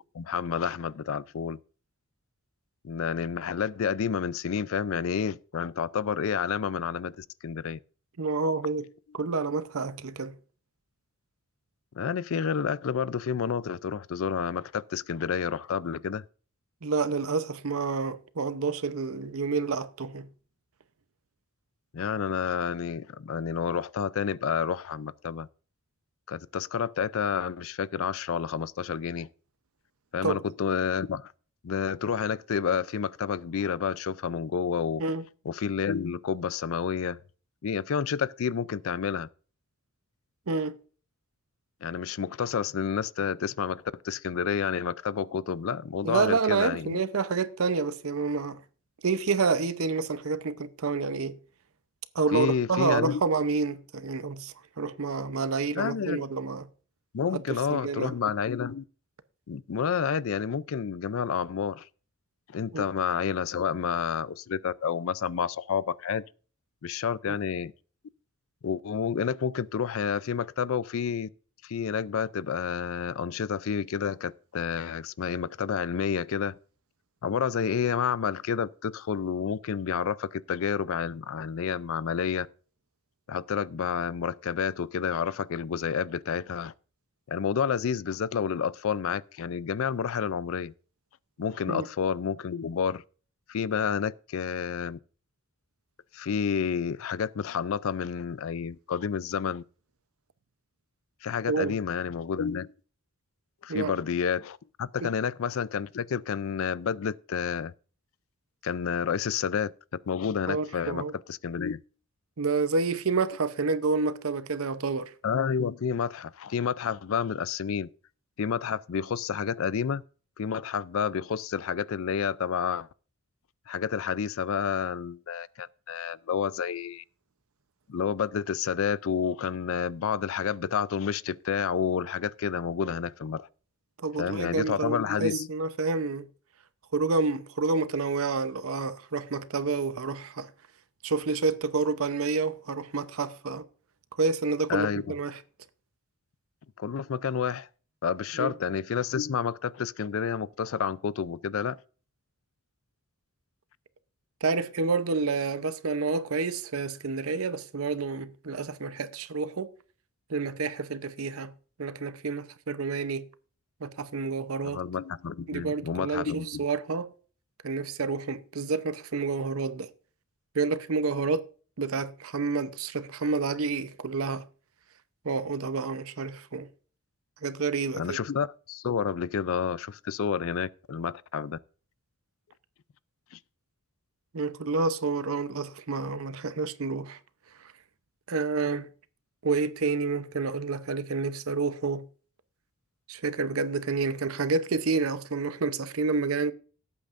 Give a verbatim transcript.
ومحمد احمد بتاع الفول. يعني المحلات دي قديمه من سنين، فاهم يعني ايه، يعني تعتبر ايه علامه من علامات اسكندريه. اه، هي كل علاماتها أكل كده. يعني في غير الاكل برضو في مناطق تروح تزورها، مكتبه اسكندريه رحتها قبل كده. لا للأسف ما ما قضاش اليومين اللي قعدتهم. يعني انا يعني يعني لو رحتها تاني بقى اروح على المكتبه. كانت التذكره بتاعتها مش فاكر عشرة ولا خمستاشر جنيه. فاهم انا طب. كنت ده تروح هناك تبقى في مكتبة كبيرة بقى تشوفها من جوه و... مم. وفي اللي هي القبة السماوية. في في أنشطة كتير ممكن تعملها. مم. يعني مش مقتصر أصل الناس ت- تسمع مكتبة اسكندرية يعني مكتبة وكتب، لا الموضوع لا غير لا، أنا كده عارف إن يعني. هي فيها حاجات تانية، بس يعني ما إيه فيها إيه تاني مثلا حاجات ممكن تعمل يعني إيه؟ أو لو في في رحتها يعني أروحها مع مين يعني؟ أنصح أروح مع مع العيلة مثلا يعني ولا مع حد ممكن في اه تروح سننا؟ مع العيلة. ولا عادي يعني ممكن جميع الأعمار. أنت مع عيلة سواء مع أسرتك أو مثلا مع صحابك عادي. مش شرط يعني. وهناك ممكن تروح في مكتبة وفي في هناك بقى تبقى أنشطة فيه كده كانت اسمها إيه مكتبة علمية كده. عبارة زي إيه معمل كده بتدخل وممكن بيعرفك التجارب عن عن اللي هي المعملية. يحط لك بقى مركبات وكده يعرفك الجزيئات بتاعتها. يعني الموضوع لذيذ بالذات لو للأطفال معاك يعني جميع المراحل العمرية. ممكن مم. أطفال ممكن كبار. في بقى هناك آه، في حاجات متحنطة من أي قديم الزمن. في حاجات أوه. قديمة يعني موجودة هناك. في لا. برديات. حتى كان هناك مثلا كان فاكر كان بدلة آه، كان رئيس السادات كانت موجودة هناك في عارفه. مكتبة اسكندرية. ده زي في متحف هناك جوه المكتبة كده يعتبر. أيوة في متحف في متحف بقى متقسمين. في متحف بيخص حاجات قديمة. في متحف بقى بيخص الحاجات اللي هي تبع الحاجات الحديثة بقى اللي كان آه، اللي هو زي اللي هو بدلة السادات وكان آه، بعض الحاجات بتاعته المشط بتاعه والحاجات كده موجودة هناك في المتحف. طب فاهم والله يعني دي جامد، تعتبر أنا الحديث. بحس إن أنا فاهم. خروجة خروجة متنوعة، لو هروح مكتبة وهروح أشوف لي شوية تجارب علمية وهروح متحف. كويس إن ده كله في مكان ايوه واحد. كله في مكان واحد. مم. فبالشرط يعني في ناس تسمع مكتبة اسكندرية مقتصرة عن كتب وكده لا. تعرف إيه برضو اللي بسمع إن هو كويس في اسكندرية، بس برضو للأسف ملحقتش أروحه؟ المتاحف اللي فيها، لكنك في متحف الروماني، متحف آه، المجوهرات. المتحف دي الروماني برضو كلها ومتحف بشوف صورها. كان نفسي أروحهم بالذات متحف المجوهرات ده. بيقول لك في مجوهرات بتاعت محمد، أسرة محمد علي كلها، وعقودها بقى مش عارف، حاجات غريبة انا كده. شفتها صور قبل كده اه شفت صور هناك في المتحف ده. يعني كلها صور، اه للأسف ما ملحقناش نروح. آه. وإيه تاني ممكن أقول لك عليه كان نفسي أروحه؟ مش فاكر بجد، كان يعني كان حاجات كتيرة أصلا وإحنا مسافرين لما جينا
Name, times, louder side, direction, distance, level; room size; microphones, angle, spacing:
voice 1, 0.1-1.6 2.8-7.8 12.0-16.2 21.9-25.5 26.3-29.3 30.1-31.3 31.6-35.0 35.5-37.2 37.6-39.3 41.8-47.0 52.3-53.2 55.8-56.2 57.1-58.8 59.5-61.9 62.5-66.2 66.8-67.7 68.6-71.3 71.6-76.5 77.2-82.5 83.3-86.7 87.3-90.7 91.4-93.0 93.5-95.0 96.1-99.6 101.2-102.7 103.6-107.7 108.6-109.7 110.1-111.0 111.3-111.8 115.2-117.9 118.4-120.0 120.4-122.9 123.7-127.0 127.9-133.5 134.2-135.5 144.7-145.0 146.8-147.7 148.0-151.8 164.6-166.6 177.9-181.6 183.3-183.4, left 7 dB, 75° left, 0.4 m, -29 dB
voice 2, 8.2-8.8 9.1-10.3 16.8-20.3 30.2-30.4 35.0-35.3 40.5-40.8 46.0-48.6 49.0-51.4 52.1-56.6 57.7-58.1 62.7-62.8 67.3-67.4 91.7-91.9 101.5-101.7 103.7-103.9 105.0-105.1 110.5-111.1 112.4-115.1 134.0-136.3 136.9-140.5 141.0-143.7 144.2-145.4 148.4-148.5 154.4-159.7 160.3-161.5 161.8-163.3 163.8-164.8 165.5-167.1 167.6-169.9 170.5-171.4 171.8-174.4 175.2-176.7 177.4-178.2 184.3-187.2 188.3-188.9 189.4-192.0 193.1-196.5, right 4 dB, 85° right, 0.7 m, -29 dB
17.5 x 8.5 x 2.5 m
head